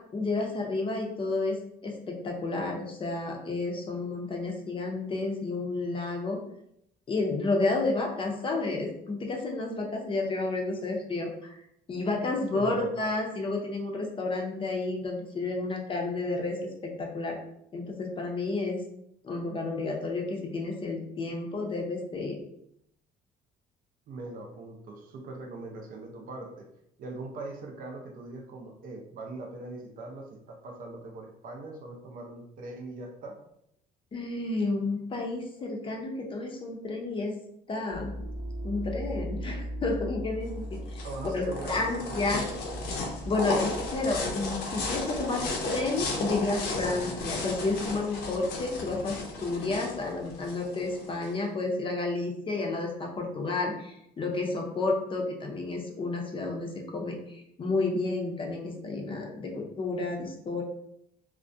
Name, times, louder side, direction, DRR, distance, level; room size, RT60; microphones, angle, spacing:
voice 1, 0.1-1.6 1.8-6.4 7.1-11.6 11.9-17.4 17.7-18.8 19.2-22.4 34.1-37.3 37.7-38.1 38.6-41.1 41.3-42.4 43.3-60.6, left 3 dB, 30° left, 1 dB, 0.5 m, -31 dB
voice 2, 12.5-12.9 24.1-26.7 27.0-33.4 41.0-42.7, right 2 dB, 55° right, 1 dB, 0.5 m, -41 dB
sound 1, 37.9-46.6, equal, 5° right, 0.8 m, -39 dB
sound 2, 40.5-51.3, left 2 dB, 80° left, 0.6 m, -34 dB
2.3 x 2.1 x 2.5 m, 0.75 s
cardioid pair, 110°, 17 cm